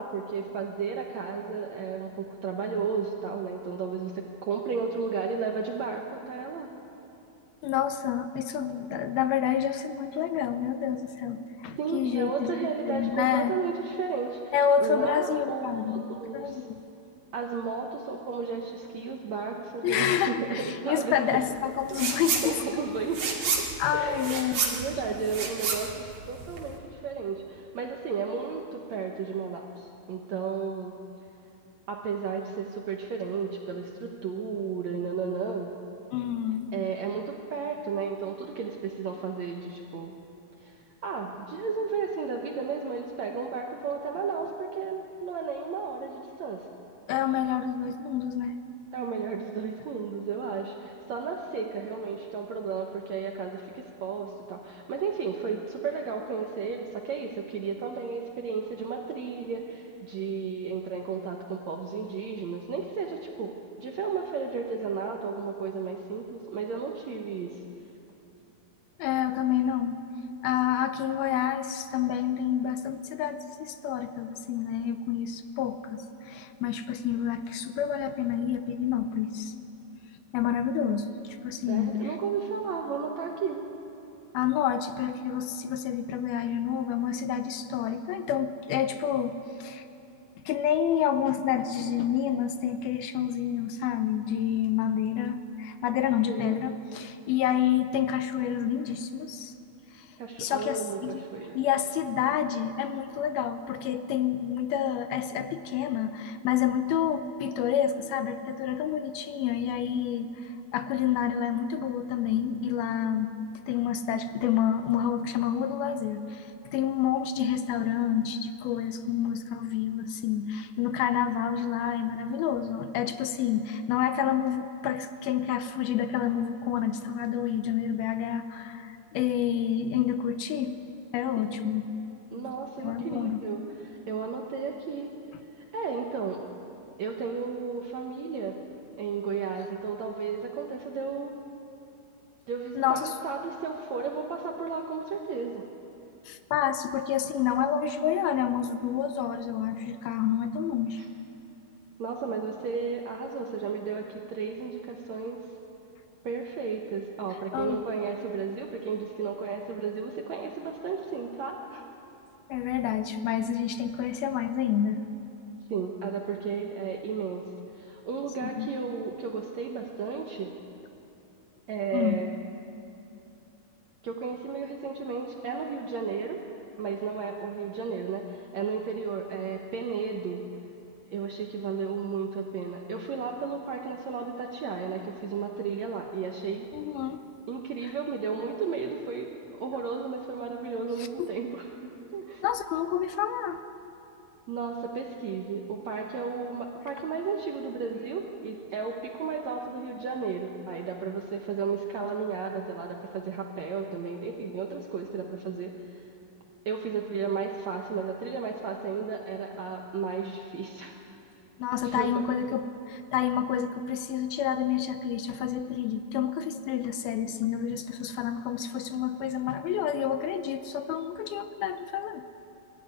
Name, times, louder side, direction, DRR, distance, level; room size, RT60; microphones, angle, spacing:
voice 1, 0.0-6.7 11.8-16.7 17.3-21.2 21.9-22.0 22.4-23.7 23.9-30.9 31.9-35.7 36.7-40.1 40.6-40.7 41.0-46.7 48.9-63.5 63.8-67.6 81.7-83.6 96.2-96.6 100.2-101.6 131.4-131.7 132.3-135.1 135.7-136.4 137.0-138.6 139.0-141.3 142.5-145.6 151.0-151.1 152.0-155.4 156.2-161.9 165.7-167.4 167.8-170.5 171.7-172.3 174.0-176.4 176.8-180.4 181.1-186.7 187.5-191.7 192.1-192.4 194.5-206.1 206.7-210.9 211.8-212.2, right 5 dB, 70° right, 1 dB, 1.7 m, -33 dB
voice 2, 7.6-12.6 12.9-13.5 14.5-16.1 16.3-16.8 19.8-22.8 23.8-24.8 36.1-36.7 47.1-48.6 69.0-70.0 70.4-79.5 80.3-82.1 84.3-89.8 90.5-99.5 99.9-100.1 100.4-101.2 101.6-110.4 110.7-113.4 113.7-130.8 131.1-132.0 132.8-133.4 142.8-143.1 146.3-151.0 157.5-157.8 162.5-165.0 168.4-168.7 171.9-172.2 186.7-187.2 191.2-191.3 192.4-193.6 211.6-222.3, left 9 dB, 80° left, 10 dB, 2.5 m, -28 dB
sound 1, 21.9-22.5 22.8-26.7, right 5 dB, 50° right, 3.5 m, -30 dB
23.0 x 13.5 x 9.5 m, 2.8 s
omnidirectional pair, 4.6 m